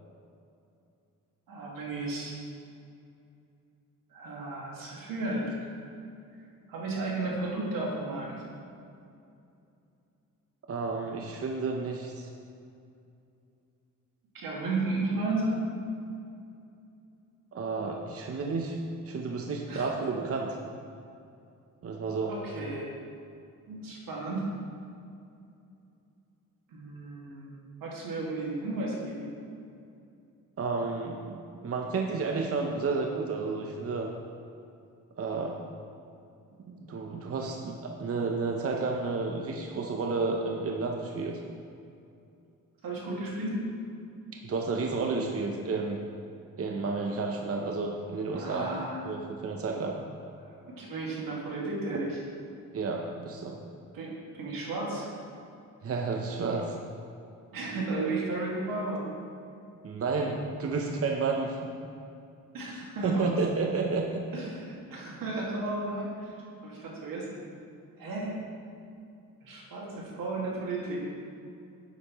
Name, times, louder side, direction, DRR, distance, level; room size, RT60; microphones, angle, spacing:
voice 1, 1.5-2.4 4.1-5.8 6.7-8.3 14.3-15.6 19.7-19.9 22.3-22.9 23.7-24.5 26.7-27.5 27.8-29.3 42.8-43.6 48.3-49.0 50.4-52.2 53.9-55.1 57.5-59.0 62.5-63.3 64.3-67.3 68.0-68.4 69.4-71.0, right 2 dB, 85° right, -4 dB, 2.1 m, -33 dB
voice 2, 10.7-12.3 17.5-18.8 19.1-20.5 21.8-22.4 30.6-34.1 35.2-35.6 36.7-41.4 44.4-46.0 46.6-48.7 49.0-50.0 52.7-53.6 55.8-56.7 59.8-61.6 63.0-64.2, right 4 dB, 45° right, 2 dB, 0.8 m, -31 dB
10.0 x 8.2 x 3.1 m, 2.5 s
cardioid pair, 80°, 33 cm